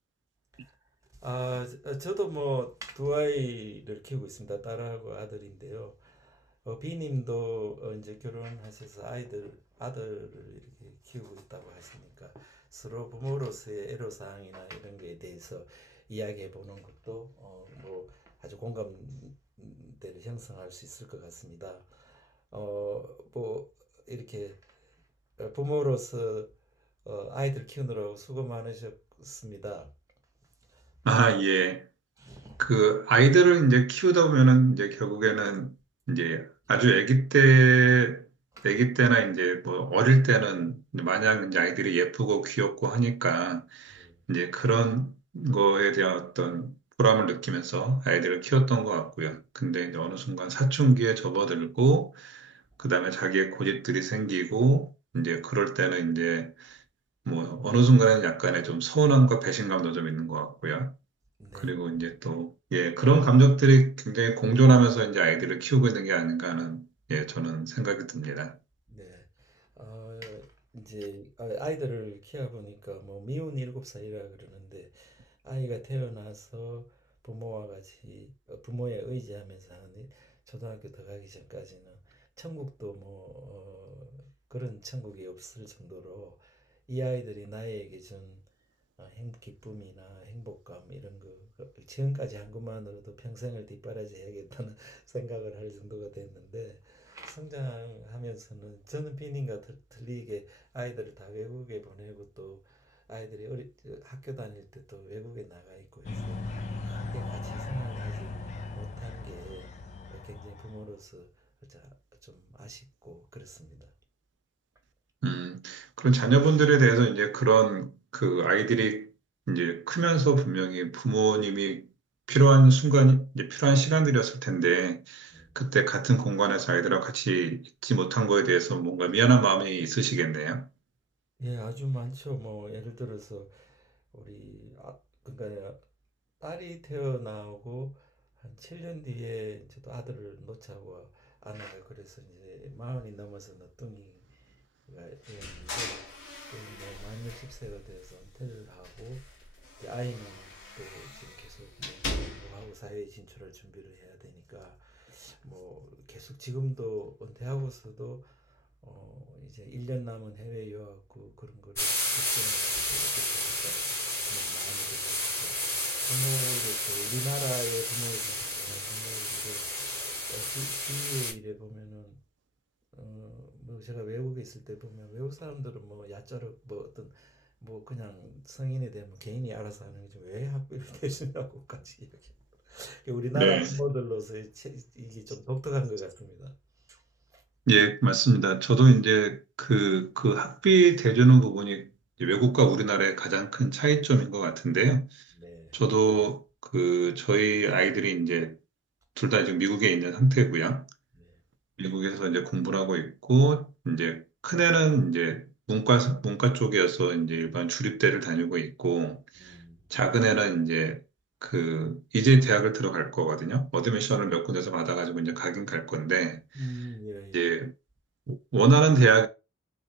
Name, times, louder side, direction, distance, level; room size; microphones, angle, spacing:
voice 1, 1.2-6.4 6.7-23.7 24.1-24.6 25.4-26.5 27.1-29.9 30.7-30.8 32.2-32.6 38.5-38.7 44.0-44.2 61.4-61.8 68.9-70.5 70.7-76.9 77.2-86.6 86.9-88.4 89.0-109.7 110.1-111.3 111.7-111.9 112.2-113.9 125.3-125.5 131.4-135.0 135.2-135.8 136.4-138.1 138.4-144.2 144.9-146.0 146.5-149.2 149.8-158.3 158.8-172.2 172.9-182.2 182.7-186.5 186.9-187.0 187.3-187.4 195.4-195.7 201.2-201.4 209.4-209.8 216.5-217.5, right 1 dB, 15° right, 0.5 m, -39 dB
voice 2, 31.0-31.9 32.6-35.7 36.1-38.2 38.6-44.0 44.3-46.7 47.0-52.5 52.8-56.5 57.3-60.9 61.5-68.6 115.2-119.1 119.5-121.9 122.3-125.3 125.6-130.7 183.3-183.7 187.7-191.9 192.2-195.1 195.7-196.4 196.7-198.6 199.2-200.8 201.8-209.2 209.9-211.0 211.4-216.4 217.3-217.7 218.3-219.3, right 4 dB, 70° right, 0.4 m, -24 dB
sound 1, 106.0-110.9, left 3 dB, 35° left, 0.3 m, -38 dB
sound 2, 145.2-148.4 148.8-152.7, left 2 dB, 80° left, 0.9 m, -40 dB
sound 3, 161.8-171.3, left 1 dB, 15° left, 0.9 m, -31 dB
3.4 x 2.1 x 2.8 m
head